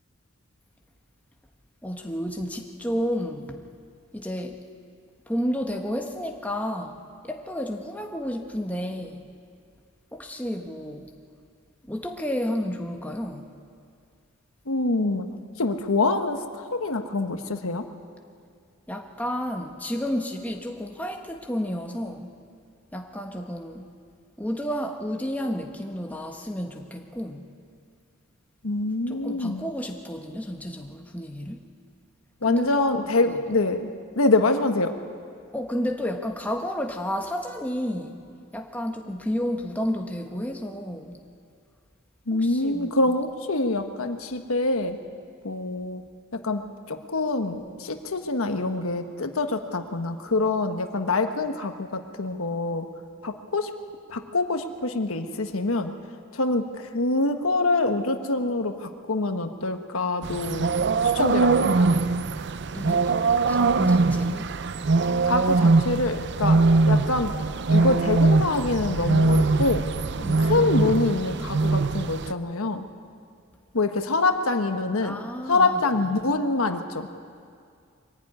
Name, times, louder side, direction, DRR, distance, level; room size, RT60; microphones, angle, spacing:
voice 1, 1.8-3.6 4.1-4.6 5.3-7.0 7.2-9.2 10.1-11.1 11.9-13.5 18.9-22.3 22.9-23.8 24.4-27.5 29.1-31.7 32.5-33.0 35.5-38.2 38.5-41.2 42.4-43.0 62.7-64.5 70.2-70.5 75.0-76.0, equal, 5° left, 2 dB, 1.3 m, -31 dB
voice 2, 14.7-15.3 15.6-17.9 28.6-29.6 32.4-33.9 34.1-35.0 42.3-45.0 45.4-46.0 46.3-52.9 53.2-53.7 54.1-56.0 56.3-60.7 61.0-61.9 65.2-67.4 67.7-69.9 70.4-72.9 73.7-77.1, left 2 dB, 85° left, 7 dB, 1.3 m, -25 dB
sound 1, 60.2-72.3, right 3 dB, 55° right, 0.5 m, -22 dB
23.5 x 15.5 x 9.7 m, 2.3 s
head